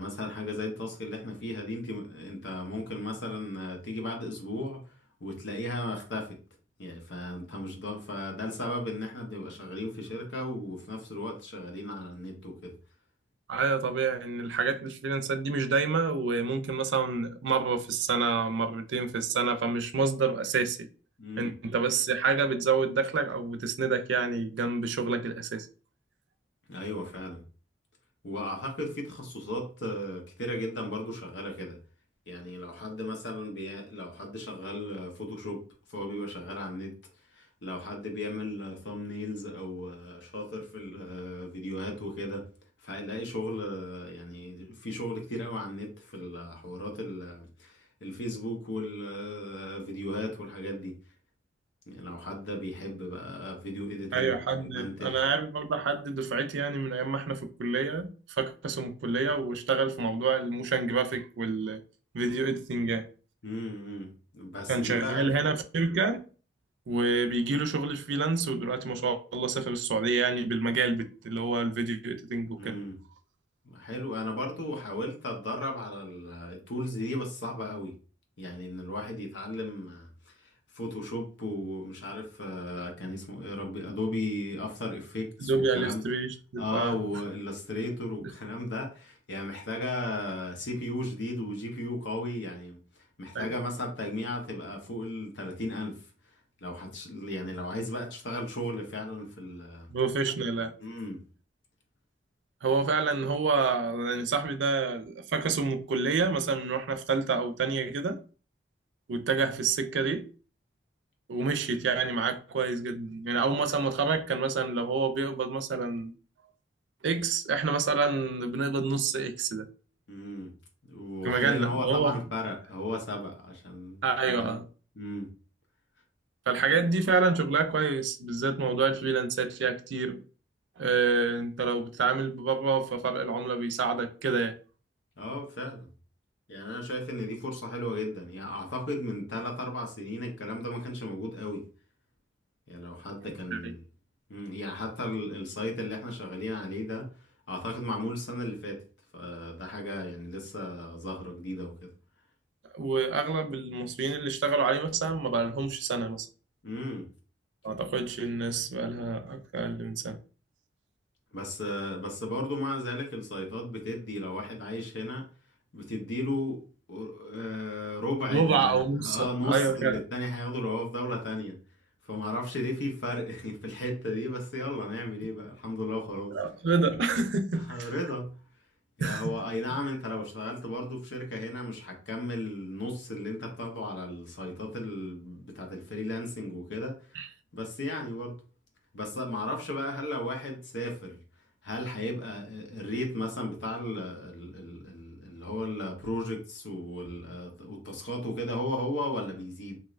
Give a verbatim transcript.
مثلا حاجة زي التاسك اللي احنا فيها دي، انت انت ممكن مثلا تيجي بعد اسبوع وتلاقيها اختفت. يعني فانت مش ضا فده السبب ان احنا بنبقى شغالين في شركة وفي نفس الوقت شغالين على النت وكده. عادي طبيعي ان الحاجات الفريلانسات دي مش دايمة، وممكن مثلا مرة في السنة مرتين في السنة، فمش مصدر اساسي. مم. انت بس حاجة بتزود دخلك او بتسندك يعني جنب شغلك الاساسي. ايوه فعلا. واعتقد في تخصصات آه، كتيرة جدا برضو شغالة كده. يعني لو حد مثلا بي... لو حد شغال فوتوشوب فهو بيبقى شغال على النت. لو حد بيعمل ثامبنيلز او آه، شاطر في الفيديوهات وكده، فهيلاقي شغل. آه، يعني في شغل كتير قوي على النت في الحوارات ال- الفيسبوك والفيديوهات والحاجات دي. يعني لو حد بيحب بقى فيديو ايديتنج ايوه حد، ويمنتج. انا عارف برضه حد دفعتي يعني من ايام ما احنا في الكليه، فكسوا من الكليه واشتغل في موضوع الموشن جرافيك والفيديو اديتنج يعني. امم بس كان دي شغال بقى. هنا في شركه وبيجي له شغل فريلانس، ودلوقتي ما شاء الله سافر السعوديه يعني بالمجال بت- اللي هو الفيديو اديتنج وكده. امم حلو. انا برضو حاولت اتدرب على التولز دي بس صعبة قوي. يعني ان الواحد يتعلم فوتوشوب ومش عارف آه، كان اسمه ايه يا ربي، ادوبي افتر افكتس ادوبي والكلام. اه الستريشن. والستريتور والكلام ده. يعني محتاجة سي بي يو جديد وجي بي يو قوي. يعني محتاجة مثلا تجميعة تبقى فوق ال تلاتين ألف. لو هتش... يعني لو عايز بقى تشتغل شغل فعلا في ال بروفيشنال. مم. هو فعلا هو يعني صاحبي ده فكسه من الكليه مثلا من واحنا في ثالثه او تانية كده، واتجه في السكه دي ومشيت يعني معاك كويس جدا. يعني اول مثلا ما اتخرج كان مثلا لو هو بيقبض مثلا اكس، احنا مثلا بنقبض نص اكس ده مم. في وغير ان مجالنا هو طبعا هو. فرق، هو سبق عشان كمان. ايوه. مم. فالحاجات دي فعلا شغلها كويس، بالذات موضوع الفريلانسات فيها كتير. اه انت لو بتتعامل بره ففرق العملة بيساعدك كده يعني. اه فعلا. يعني انا شايف ان دي فرصة حلوة جدا. يعني اعتقد من ثلاث اربع سنين الكلام ده ما كانش موجود قوي. يعني لو حد كان مم، يعني حتى ال- السايت اللي احنا شغالين عليه ده اعتقد معمول السنة اللي فاتت. فده حاجة يعني لسه ظاهرة جديدة وكده. واغلب المصريين اللي اشتغلوا عليه مثلا ما بقى لهمش سنة مثلا. امم ما اعتقدش الناس بقى لها اقل من سنة. بس بس برضو مع ذلك السايتات بتدي لو واحد عايش هنا بتديله آه، ربع ربع ال- او نص. اه نص ايوه اللي فعلا. التاني هياخده لو هو في دولة تانية. فما اعرفش ليه في فرق في الحتة دي. بس يلا نعمل ايه بقى، الحمد لله وخلاص. رضا. رضا. يعني هو اي نعم، انت لو اشتغلت برضو في شركة هنا مش هتكمل نص اللي انت بتاخده على السايتات ال... بتاعت الفريلانسنج وكده. بس يعني برضو. بس ما اعرفش بقى، هل لو واحد سافر هل هيبقى الريت مثلا بتاع ال... ال... ال... ال- اللي هو البروجكتس والتاسكات وكده هو هو ولا بيزيد؟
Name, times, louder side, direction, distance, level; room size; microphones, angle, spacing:
voice 1, 0.0-4.8 5.2-6.4 6.8-12.7 21.2-21.5 26.7-27.4 28.2-31.8 32.3-35.6 35.9-36.9 37.3-42.5 42.8-51.0 51.9-55.2 63.4-65.5 72.6-73.0 73.7-77.9 78.4-80.3 80.7-86.0 86.6-92.8 93.2-96.0 96.6-99.9 100.8-101.2 120.1-120.5 120.9-124.5 125.0-125.3 126.7-126.8 135.2-135.9 136.5-141.6 142.7-143.8 144.3-147.1 147.5-148.8 149.1-151.7 156.6-157.1 161.3-165.3 165.7-166.6 166.9-171.6 172.1-176.3 177.5-178.4 179.0-187.2 187.5-188.4 188.9-191.2 191.6-199.8, left 1 dB, 80° left, 0.9 m, -35 dB
voice 2, 13.5-20.9 21.4-25.7 54.1-58.1 58.4-61.8 62.1-63.1 64.7-66.2 66.9-72.8 85.4-87.0 93.3-93.5 99.9-100.7 102.6-108.2 109.1-110.3 111.3-116.1 117.0-119.7 121.2-122.2 124.0-124.6 126.5-130.2 130.8-134.6 143.5-143.7 152.7-156.3 157.6-160.2 168.3-170.0 176.3-177.9 179.0-179.3 187.2-187.3, right 4 dB, 90° right, 0.4 m, -28 dB
2.7 x 2.5 x 3.1 m
head